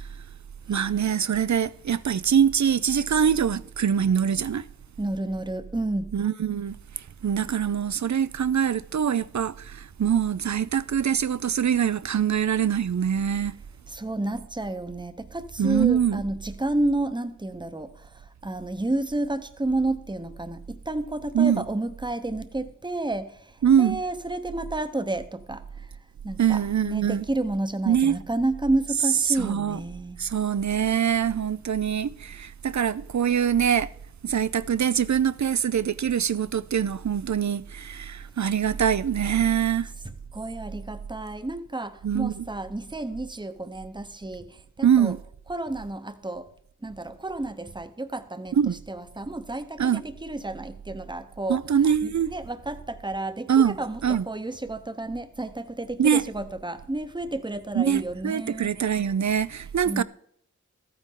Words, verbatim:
まあね、それでやっぱいちにちいちじかん以上は車に乗るじゃない。乗る乗る、うん、うん、だからもうそれ考えるとやっぱもう在宅で仕事する以外は考えられないよね。そうなっちゃうよね。でかつ、うん、あの時間のなんて言うんだろう、あの融通が利くものっていうのかな。一旦こう例えばお迎えで抜けて、うん、でそれでまた後でとかなんか、ね、うんうん、できるものじゃないと、ね、なかなか難しいよね。そう、そうね、本当に。だからこういうね在宅で自分のペースでできる仕事っていうのは本当にありがたいよね。すっごいありがたい。なんかもうさ、うん、にせんにじゅうごねんだし、あと、うん、コロナの後なんだろう、コロナでさ良かった面としてはさ、うん、もう在宅でできるじゃないっていうのがこう、ねね、分かったから、できればもっとこういう仕事がね、うん、在宅でできる仕事が、ねね、増えてくれたらいいよね。ね、増えてくれたらいいよね。なんか、うん、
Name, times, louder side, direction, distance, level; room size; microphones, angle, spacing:
voice 1, 0.7-4.6 6.1-6.8 7.2-13.6 15.6-16.2 21.3-21.6 23.6-24.0 26.4-27.2 27.9-28.2 29.3-29.8 30.2-33.9 34.2-39.9 42.0-42.4 44.8-45.2 48.5-48.7 49.8-50.0 51.5-52.3 53.5-53.8 54.0-54.2 56.0-56.2 57.7-60.0, right 8 dB, 65° right, 0.5 m, -23 dB
voice 2, 5.0-6.1 13.9-25.9 26.2-30.2 40.0-45.1 45.5-46.5 46.8-48.6 48.9-51.6 52.0-58.7 59.8-60.0, right 2 dB, 15° right, 0.8 m, -31 dB
14.0 x 9.3 x 3.8 m
wide cardioid pair, 60°, 31 cm